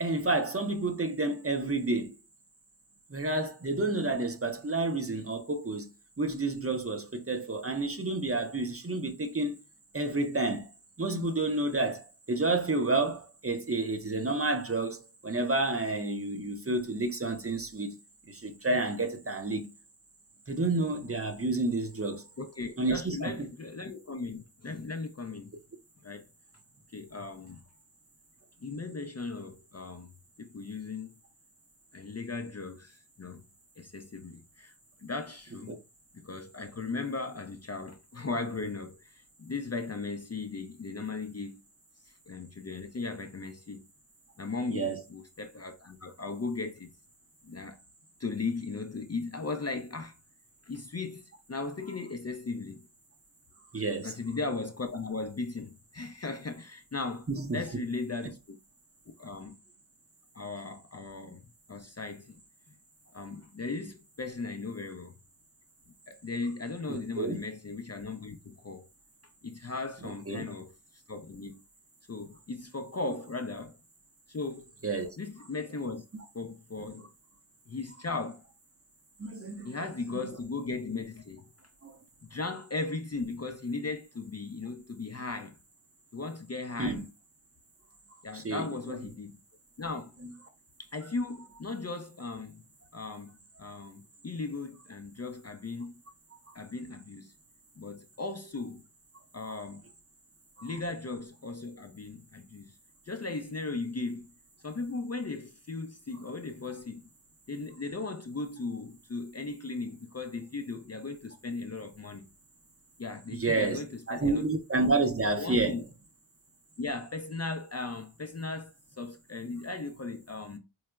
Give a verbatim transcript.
And in fact, some people take them every day, whereas they don't know that there's particular reason or purpose which these drugs was created for, and it shouldn't be abused. It shouldn't be taken every time. Most people don't know that. They just feel, well, it, it, it is a normal drugs. Whenever uh, you you feel to lick something sweet, you should try and get it and lick. They don't know they are abusing these drugs, Okay, and it's let, just let, like let, let me come in. Let, let me come in. Right. Okay. Um, you made mention of um people using illegal drugs, you know, excessively. That's true because I could remember as a child while growing up, this vitamin C they, they normally give um, children. Let's say you have vitamin C, my mom will, yes, will step out and I'll, I'll go get it uh, to lick, you know, to eat. I was like, ah, it's sweet. And I was taking it excessively yes, until the day I was caught and I was beaten. Now, let's relate that to um, our, our, our society. Um, there is this person I know very well. There is, I don't know the name of the okay, medicine, which I'm not going to call. It has some kind okay, of stuff in it. So it's for cough rather. So yes, this medicine was for, for his child. He has the guts to go get the medicine, drank everything because he needed to be, you know, to be high. He want to get high. hmm, Yeah, that see, was what he did. Now, I feel not just um um um illegal um, drugs are being are being abused, but also um legal drugs also are being abused. Just like the scenario you gave, some people when they feel sick or when they fall sick, they, they don't want to go to to any clinic because they feel they, they are going to spend a lot of money. Yeah, they feel they are yes, going to I spend a think lot of money. and that is their They want fear. to, yeah, personal um personal subs um how do you call it, um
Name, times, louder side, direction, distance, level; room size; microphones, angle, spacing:
voice 1, 0.0-2.1 3.1-5.9 6.2-9.6 9.9-10.7 11.0-17.9 18.3-19.7 20.5-22.2 22.8-23.5 35.7-35.8 44.7-45.0 53.7-54.1 57.3-57.6 66.9-67.4 70.3-70.4 74.8-75.1 77.0-77.1 79.2-79.8 80.2-80.3 81.8-81.9 86.8-87.0 88.3-88.7 90.2-90.3 96.5-96.6 100.6-100.7 113.4-113.8 114.1-115.7, right 2 dB, 30° right, 0.6 m, -30 dB
voice 2, 22.4-25.5 26.0-26.3 26.9-27.6 28.6-30.1 30.4-31.1 31.9-33.4 33.8-34.7 35.0-35.8 36.1-41.6 42.0-43.9 44.4-46.9 47.4-47.8 48.2-50.1 50.7-51.2 51.5-52.8 54.0-58.6 59.1-59.6 60.3-61.4 61.7-62.4 63.1-65.1 66.1-68.9 69.4-70.7 71.1-71.6 72.1-73.8 74.3-74.7 75.2-76.0 76.3-77.1 77.7-78.4 79.7-81.5 82.3-85.6 86.1-87.0 88.2-89.4 89.8-90.2 90.8-92.6 92.9-95.9 96.5-97.3 97.8-98.8 99.3-99.8 100.6-102.7 103.1-104.3 104.6-107.0 107.5-112.3 113.0-114.5 114.8-114.9 115.4-115.8 116.8-120.6, left 3 dB, 35° left, 0.5 m, -37 dB
4.6 x 2.0 x 2.2 m
wide cardioid pair, 45°, 48 cm